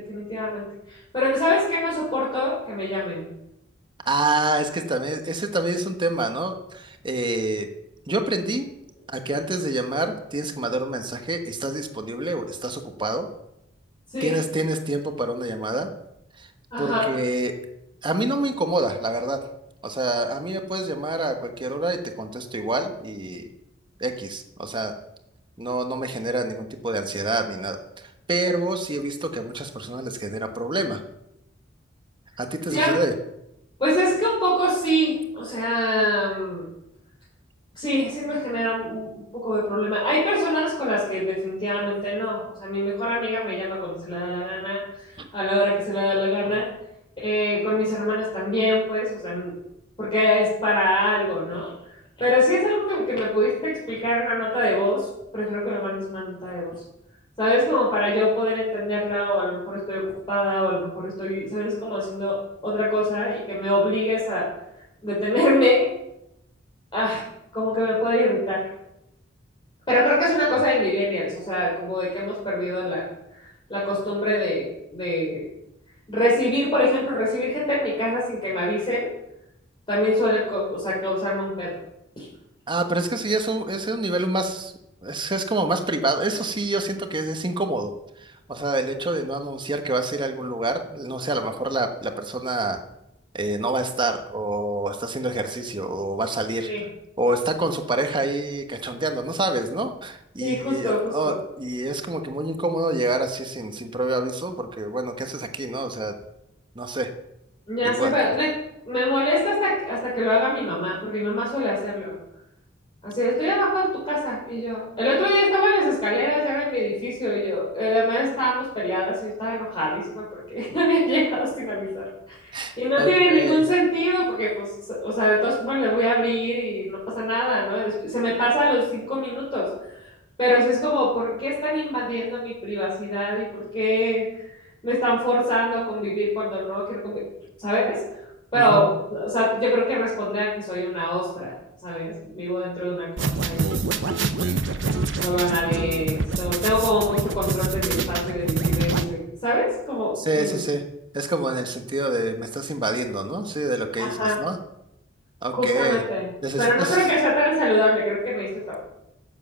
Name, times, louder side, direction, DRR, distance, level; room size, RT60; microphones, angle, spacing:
voice 1, 0.0-3.2 14.1-14.4 16.7-17.2 32.7-33.0 33.8-36.6 37.8-44.8 45.3-46.7 47.2-49.5 50.0-51.7 52.2-55.1 55.3-56.7 57.4-64.5 65.0-65.9 66.9-67.2 67.5-68.7 69.9-73.0 73.4-75.5 76.1-79.1 79.9-81.8 82.2-82.3 96.6-96.8 100.4-101.3 107.7-108.5 108.9-112.2 113.0-122.5 122.8-129.7 130.4-134.3 134.8-137.2 137.6-138.0 138.5-141.5 141.8-143.6 145.2-150.6 154.0-154.4 155.5-156.3 156.6-158.8, left 1 dB, 25° left, -7 dB, 3.7 m, -24 dB
voice 2, 4.1-7.7 8.1-8.7 9.1-13.3 14.2-15.9 16.4-16.5 16.8-17.6 18.0-19.4 19.8-23.4 24.0-24.9 25.6-31.0 32.4-33.1 45.2-45.3 82.7-84.7 85.0-87.9 88.2-92.8 93.3-96.9 97.2-106.1 106.7-107.1 107.8-108.1 122.5-123.6 138.5-138.8 150.2-150.8 151.1-154.6 155.4-156.0 156.4-157.1, right 2 dB, 25° right, 7 dB, 1.2 m, -27 dB
sound 1, 143.2-149.0, right 3 dB, 90° right, 0.8 m, -26 dB
11.0 x 7.5 x 7.3 m, 0.84 s
head